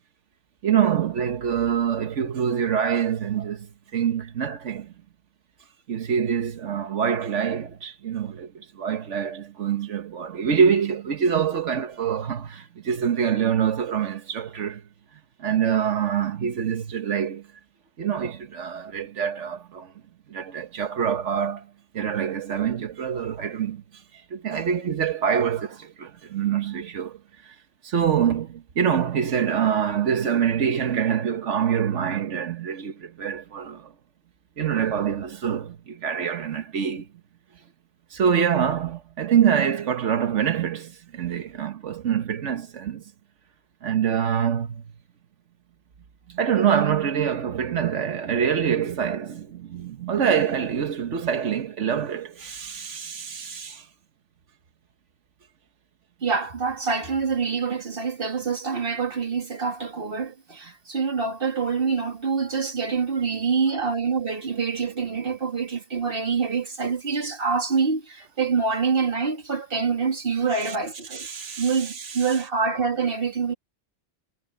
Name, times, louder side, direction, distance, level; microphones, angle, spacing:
voice 1, 0.6-4.9 5.9-14.8 15.4-17.4 18.0-19.9 20.3-21.7 21.9-27.6 27.8-33.9 34.6-37.1 38.1-43.0 43.8-44.8 46.3-53.9 70.5-70.8 71.1-72.5, right 8 dB, 85° right, 1.4 m, -25 dB
voice 2, 56.2-71.3 71.6-73.5, right 5 dB, 50° right, 2.3 m, -26 dB
omnidirectional pair, 1.2 m